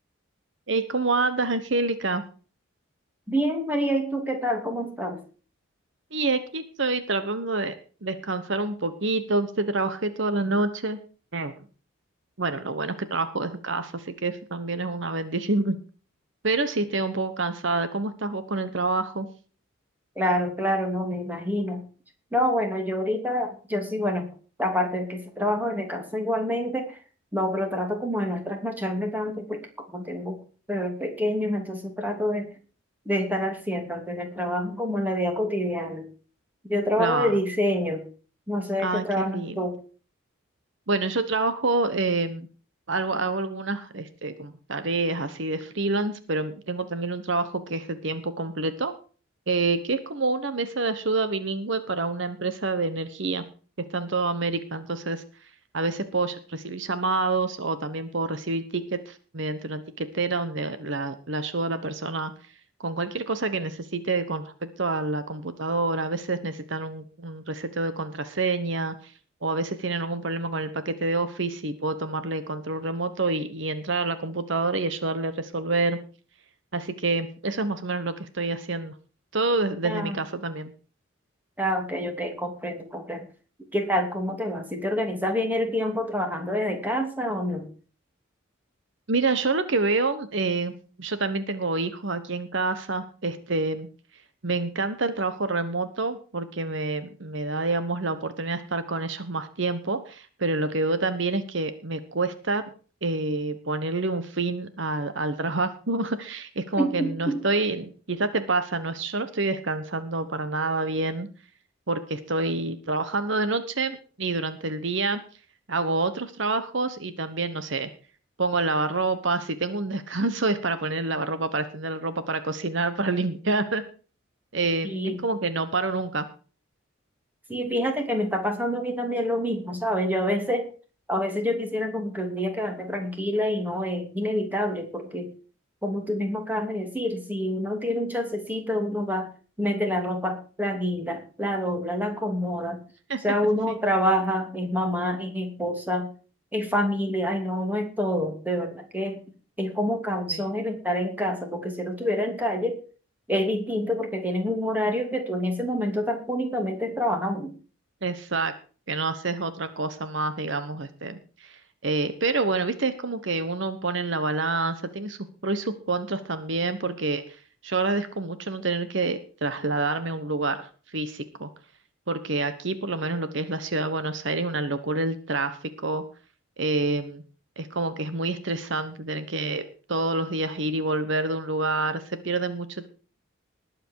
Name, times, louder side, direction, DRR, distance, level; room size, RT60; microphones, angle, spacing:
voice 1, 0.7-2.2 6.1-7.7 8.0-11.0 11.3-11.5 12.4-15.8 16.4-19.3 37.0-37.4 38.8-39.7 40.9-42.5 42.9-48.9 49.5-53.4 53.9-55.2 55.7-62.3 62.8-69.1 69.4-76.0 76.7-78.9 79.3-80.7 89.1-90.7 91.0-93.9 94.4-102.6 103.0-111.3 111.9-115.2 115.7-117.9 118.4-123.8 124.5-124.9 125.2-126.2 143.1-143.2 150.3-150.4 158.0-158.6 158.9-167.2 167.6-171.5 172.1-176.0 176.6-177.2 177.6-182.9, right 3 dB, 60° right, 11 dB, 1.1 m, -27 dB
voice 2, 3.3-5.2 20.2-21.8 22.3-24.3 24.6-27.0 27.3-29.6 29.9-30.4 30.7-32.5 33.0-36.1 36.7-38.0 38.5-39.8 79.8-80.2 81.6-83.3 83.7-87.7 106.8-107.4 124.8-125.2 127.5-130.6 131.1-135.3 135.8-139.3 139.6-142.8 143.2-146.1 146.5-149.2 149.6-152.8 153.3-157.5, equal, 10° right, 4 dB, 2.8 m, -27 dB
20.0 x 7.9 x 4.7 m, 0.38 s
head